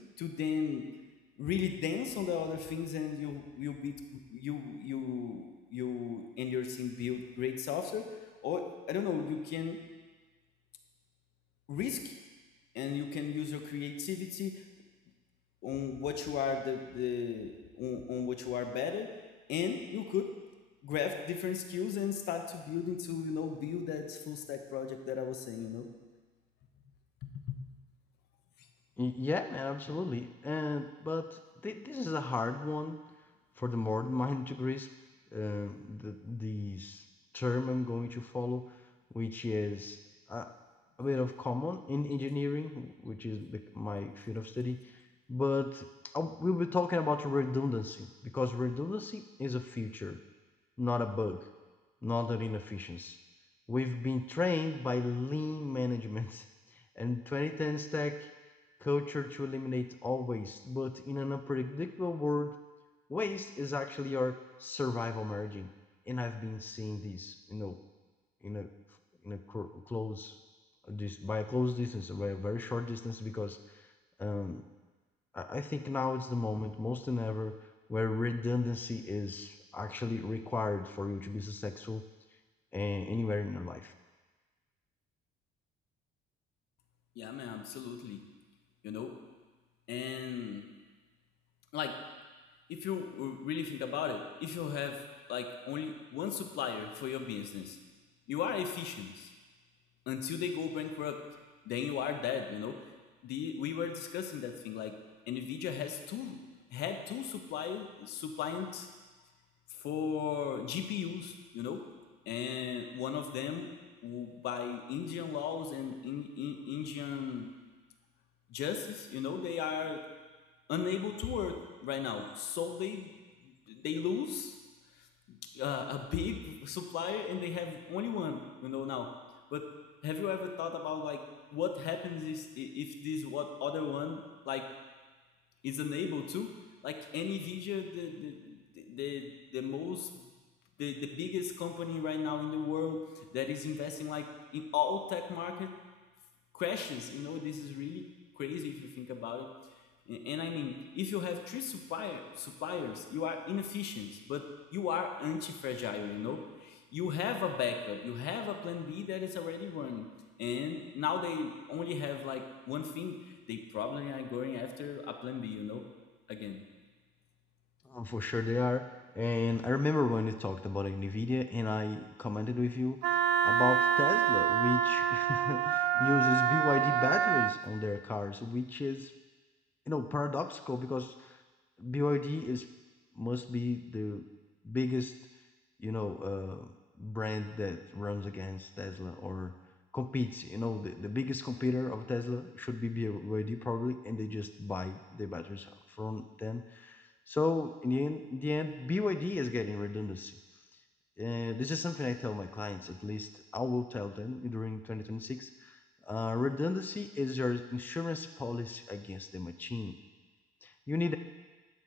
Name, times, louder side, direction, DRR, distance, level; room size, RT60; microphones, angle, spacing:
voice 1, 0.2-0.9 1.4-8.0 8.4-9.8 11.7-12.1 12.7-14.6 15.6-19.1 19.5-20.3 20.8-25.8 27.2-27.6 87.2-88.2 88.8-89.1 89.9-90.6 91.7-92.0 92.7-95.0 95.3-97.8 98.3-99.3 100.1-101.2 101.7-102.8 103.2-104.9 105.3-106.4 106.7-108.9 109.7-111.8 112.3-113.7 114.0-117.5 118.5-120.0 120.7-121.6 121.8-123.1 123.4-124.5 125.0-129.1 129.5-129.6 130.0-131.2 131.5-134.6 135.6-136.5 136.8-140.1 140.8-144.3 144.5-145.7 146.5-148.0 148.4-149.5 150.1-154.4 154.7-160.1 160.4-165.8 166.3-166.6, left 8 dB, 75° left, 6 dB, 1.0 m, -36 dB
voice 2, 29.0-33.0 33.6-34.9 35.3-37.0 37.3-38.8 39.1-40.0 40.3-40.5 41.0-45.0 45.3-50.2 50.8-51.5 52.0-53.2 53.7-58.3 58.8-62.6 63.1-65.7 66.1-67.8 68.4-68.7 69.2-70.4 70.9-73.9 74.2-74.6 75.3-77.5 77.9-82.0 82.7-83.9 167.9-179.1 179.9-181.4 181.8-182.7 183.2-184.3 184.6-185.1 185.8-189.5 189.9-200.4 200.7-200.8 201.2-205.8 206.1-210.0 210.6-211.2, left 3 dB, 10° left, 8 dB, 0.4 m, -34 dB
Wind instrument woodwind instrument, 173.0-177.6, right 10 dB, 85° right, 0.4 m, -27 dB
11.0 x 4.2 x 6.5 m, 1.3 s
cardioid pair, 110°, 17 cm